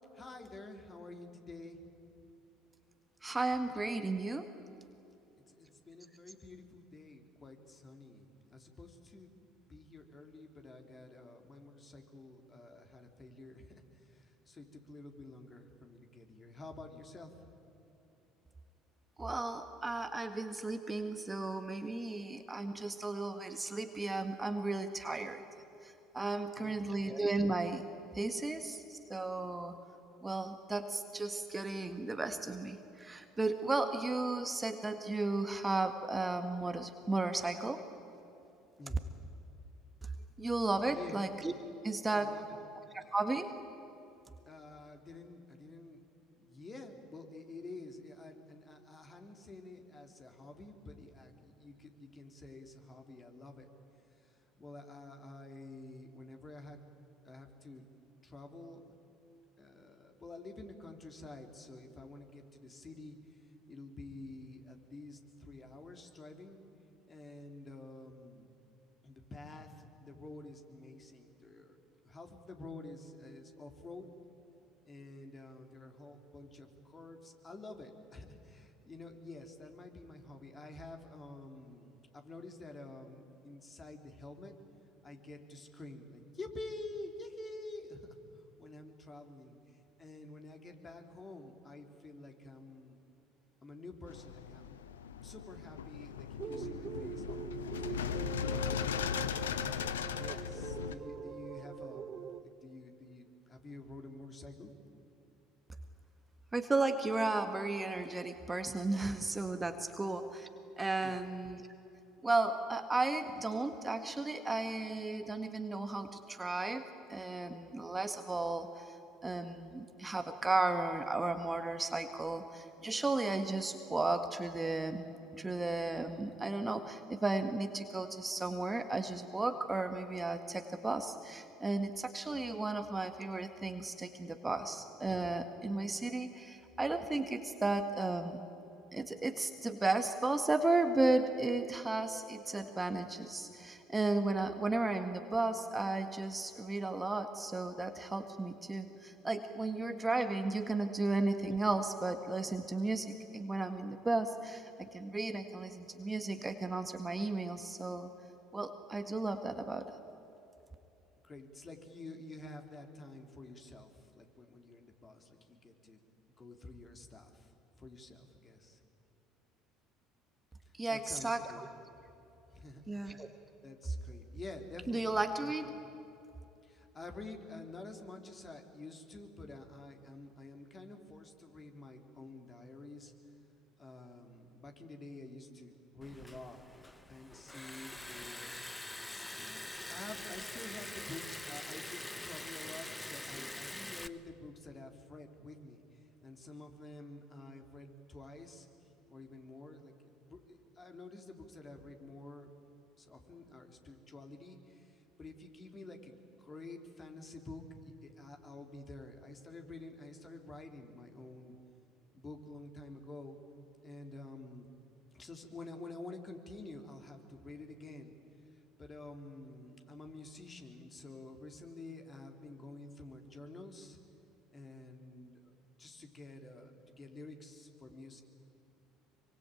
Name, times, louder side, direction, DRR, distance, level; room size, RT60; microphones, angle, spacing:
voice 1, 0.1-1.8 5.5-9.3 9.7-17.5 26.5-27.0 38.8-39.0 40.9-41.2 42.1-42.7 44.5-46.0 46.4-53.7 54.2-56.8 57.2-57.9 58.2-59.0 59.6-63.2 63.7-66.7 67.1-68.5 69.0-71.8 72.0-74.1 74.9-84.6 85.0-88.2 88.6-92.9 93.6-94.8 95.2-98.9 99.3-104.7 111.0-111.2 161.2-166.0 166.4-167.5 167.8-168.8 170.7-171.6 172.5-173.2 173.6-175.2 175.4-175.8 176.6-183.1 183.8-188.6 189.1-189.5 189.9-198.7 199.1-199.9 200.3-202.5 203.0-211.6 212.1-213.4 213.8-214.7 215.1-218.2 218.8-224.0 224.5-225.5 225.8-226.7 227.0-228.2, left 2 dB, 30° left, 4 dB, 3.5 m, -50 dB
voice 2, 3.2-4.5 19.2-25.4 25.8-27.9 28.1-29.8 30.2-37.8 40.0-40.1 40.4-41.5 41.8-42.3 42.9-43.6 106.5-110.5 110.8-111.7 112.2-119.0 119.2-125.1 125.3-138.5 138.9-158.1 158.5-159.8 170.8-171.4 172.9-173.3 174.9-175.7, right 2 dB, 20° right, 7 dB, 1.8 m, -34 dB
sound 1, 94.1-101.0, left 8 dB, 85° left, 0.8 m, -38 dB
sound 2, 96.4-102.4, right 6 dB, 40° right, 1.5 m, -43 dB
Liquid, 186.0-194.1, left 1 dB, 10° left, 1.1 m, -44 dB
25.0 x 24.0 x 9.3 m, 2.9 s
hypercardioid pair, 65°, 0 cm